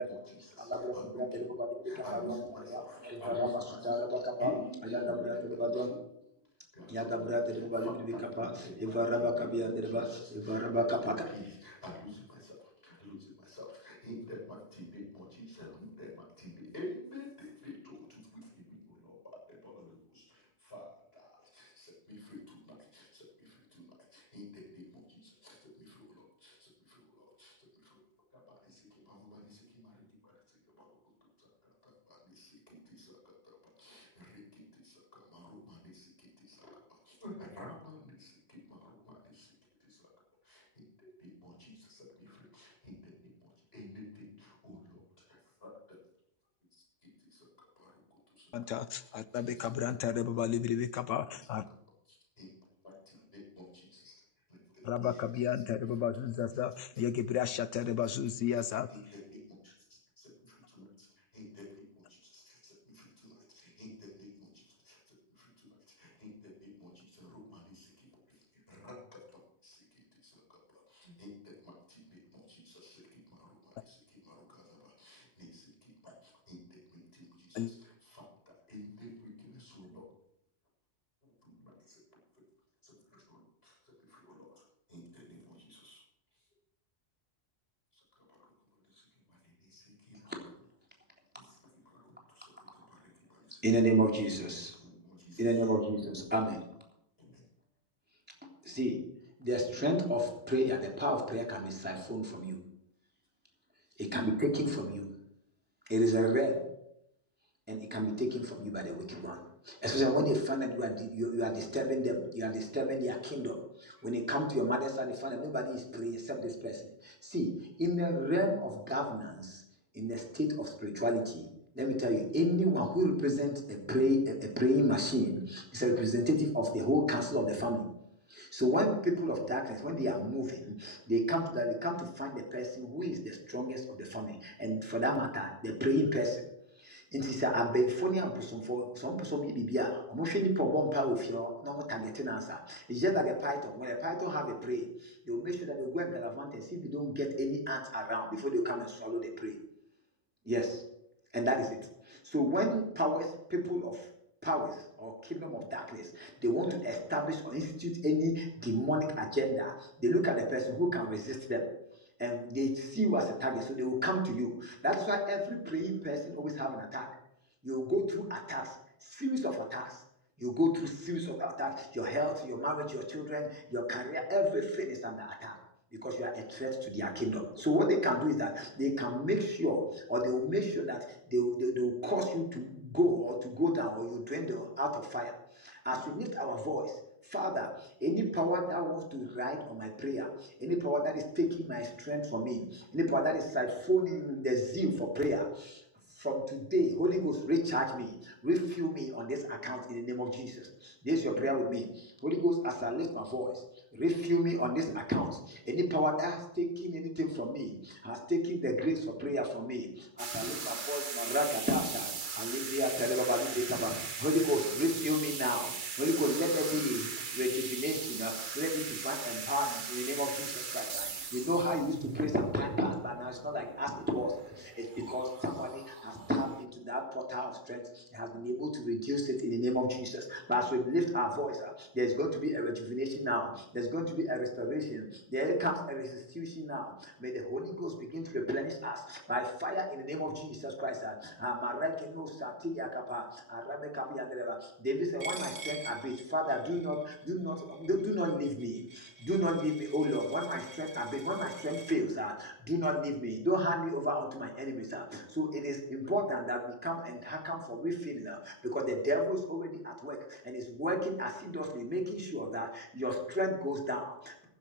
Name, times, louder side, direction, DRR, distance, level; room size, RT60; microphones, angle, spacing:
voice 1, 0.0-1.4 1.8-3.9 4.4-6.0 6.7-28.0 28.3-31.0 31.4-39.5 39.8-40.1 40.4-46.0 46.7-48.7 49.0-49.7 50.3-50.4 52.1-52.5 52.8-54.2 54.5-56.3 57.0-57.4 58.0-80.1 81.2-82.0 82.8-84.6 84.9-86.0 86.3-86.4 87.9-90.5 91.3-91.6 91.9-93.7 94.4-95.7 97.2-97.4, left 1 dB, 50° left, -2 dB, 7.1 m, -51 dB
voice 2, 0.6-1.3 1.6-1.7 1.9-2.4 2.7-2.8 3.1-4.5 4.9-5.9 6.9-8.5 8.8-10.0 10.3-11.1 90.3-90.4 93.6-94.7 95.4-96.6 98.6-98.9 99.4-102.6 104.0-105.1 105.9-106.6 107.7-117.5 117.8-119.6 119.9-121.5 121.7-127.8 128.3-136.4 136.8-149.6 150.4-150.8 151.3-151.8 152.1-154.1 154.4-161.6 162.2-167.0 167.6-168.7 169.0-170.0 170.4-175.6 176.0-181.0 181.3-187.0 187.2-195.8 196.1-203.6 203.9-264.5, equal, 10° right, -1 dB, 3.4 m, -32 dB
voice 3, 48.5-51.7 54.8-58.9 77.5-77.7, left 10 dB, 85° left, 15 dB, 1.0 m, -33 dB
sound 1, 210.2-226.7, right 6 dB, 45° right, 1.0 m, -40 dB
Coin (dropping), 245.2-251.9, right 4 dB, 90° right, 2.1 m, -47 dB
15.0 x 11.0 x 4.7 m, 0.74 s
omnidirectional pair, 1.3 m